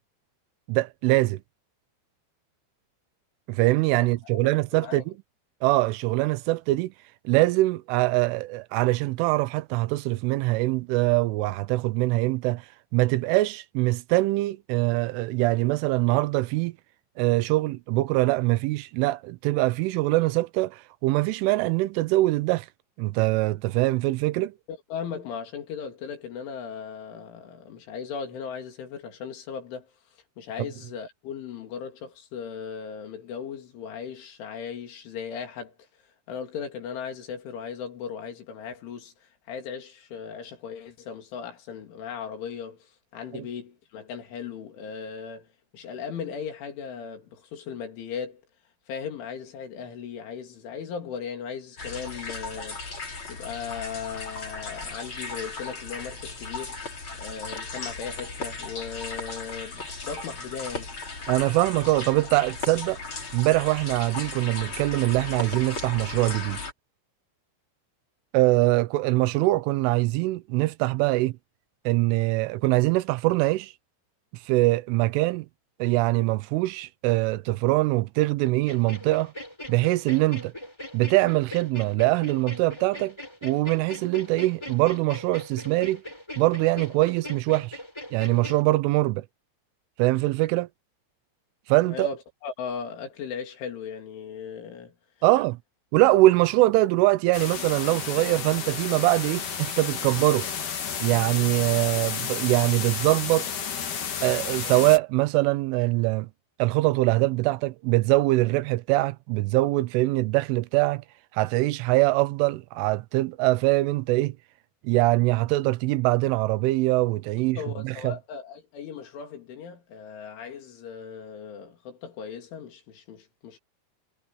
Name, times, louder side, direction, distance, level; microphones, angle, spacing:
voice 1, 0.7-1.4 3.5-5.1 5.6-6.9 7.3-12.6 12.9-16.8 17.2-22.7 23.0-24.5 61.3-63.0 63.3-66.6 68.3-71.4 71.9-73.7 74.5-75.5 75.8-79.3 79.7-80.5 80.9-83.2 83.4-86.0 86.4-87.8 88.1-89.2 90.0-90.7 91.7-92.1 95.2-95.6 95.9-100.5 101.0-103.5 104.2-106.3 106.6-111.0 111.3-114.4 114.8-117.6 117.8-118.1, right 20 dB, 90° right, 3.3 m, -23 dB
voice 2, 24.7-29.9 30.4-35.8 36.3-45.5 45.7-48.4 48.9-56.8 57.2-60.9 91.9-94.9 117.6-123.6, left 6 dB, 80° left, 5.5 m, -37 dB
sound 1, 51.8-66.7, left 3 dB, 30° left, 4.3 m, -36 dB
voice loopner, 78.7-88.6, left 1 dB, 5° left, 3.9 m, -40 dB
sound 2, 97.3-105.0, left 7 dB, 45° left, 3.6 m, -32 dB
omnidirectional pair, 5.5 m